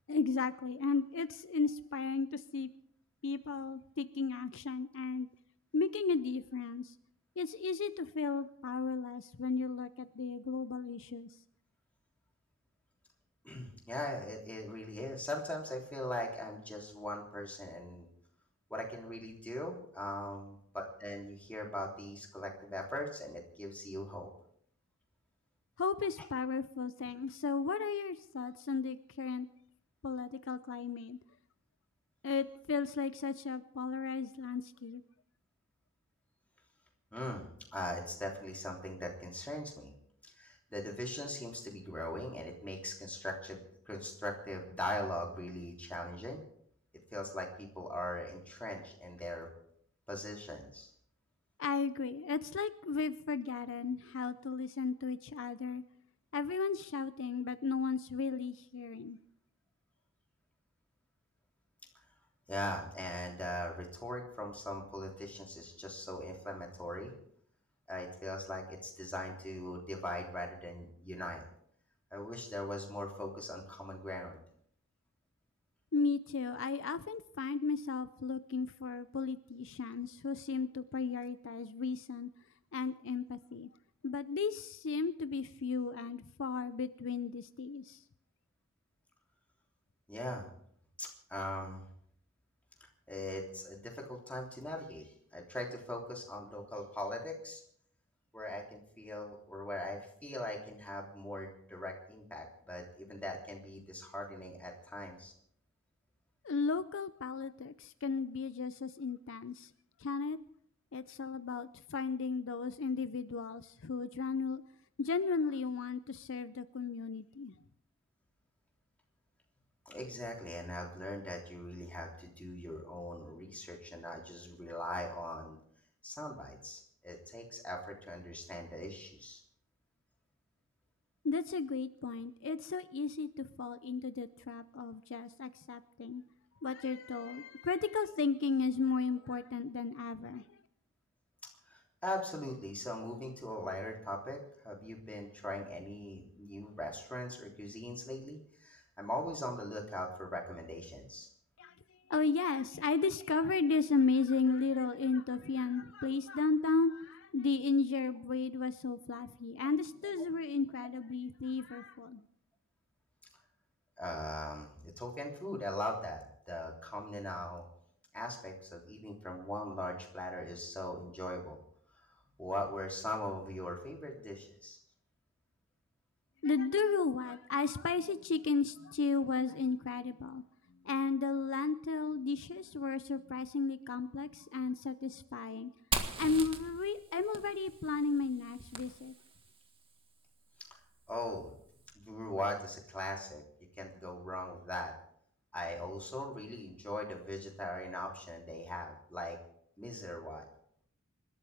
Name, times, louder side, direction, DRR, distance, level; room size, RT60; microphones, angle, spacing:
voice 1, 0.1-2.7 3.2-5.3 5.7-6.9 7.4-11.3 25.8-29.5 30.0-31.2 32.2-35.0 51.6-55.8 56.3-59.2 75.9-82.3 82.7-83.7 84.0-88.0 106.4-109.7 110.0-110.4 110.9-114.6 115.0-117.5 131.2-136.2 136.6-140.6 151.6-151.7 152.1-162.2 176.4-180.4 180.8-185.7 186.2-189.1, left 4 dB, 65° left, 13 dB, 0.5 m, -34 dB
voice 2, 13.4-18.1 18.7-24.3 37.1-39.9 40.2-46.4 47.1-49.5 50.1-50.9 62.5-67.1 67.9-71.4 72.1-74.4 90.1-90.5 91.0-91.9 93.1-97.6 98.3-105.3 119.8-125.6 126.0-129.4 141.7-151.3 164.0-167.6 168.1-171.6 172.4-174.8 191.1-191.5 191.9-193.4 193.8-194.9 195.5-199.4 199.8-200.4, left 1 dB, 5° left, -1 dB, 3.3 m, -41 dB
Fire, 185.9-189.6, right 4 dB, 25° right, 1.6 m, -40 dB
27.5 x 13.0 x 3.5 m, 0.64 s
head